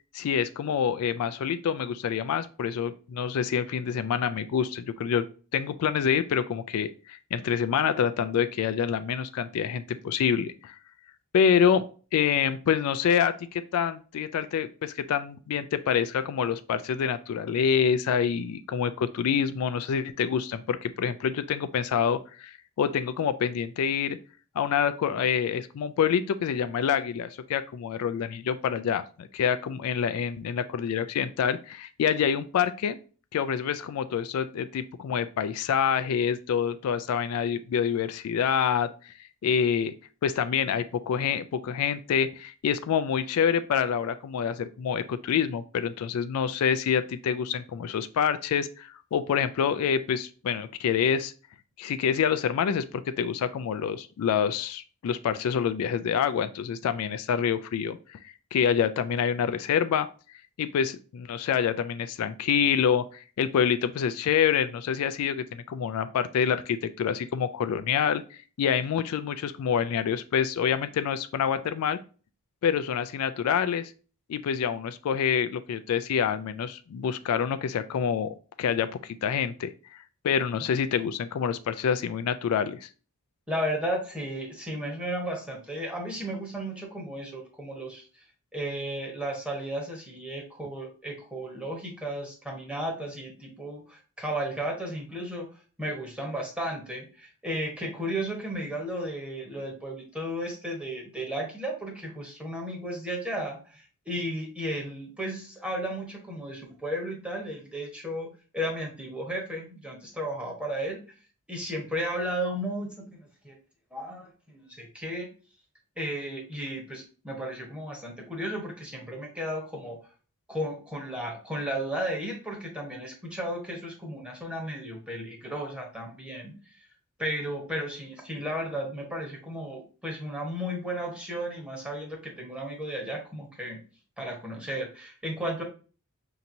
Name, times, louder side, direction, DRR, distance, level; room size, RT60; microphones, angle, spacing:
voice 1, 0.1-5.3 5.5-10.7 11.3-11.9 12.1-24.2 24.6-33.0 33.3-38.9 39.4-39.9 40.2-51.3 51.8-52.8 53.2-58.2 58.5-60.1 60.6-68.2 68.6-72.0 72.6-73.9 74.3-79.7 80.2-82.9, left 7 dB, 75° left, 12 dB, 0.3 m, -27 dB
voice 2, 83.5-88.0 88.5-95.5 95.8-111.0 111.5-113.5 113.9-115.3 116.0-120.0 120.5-126.9 127.2-133.8 134.2-135.6, right 1 dB, 5° right, -1 dB, 1.1 m, -34 dB
5.3 x 2.9 x 2.6 m, 0.37 s
head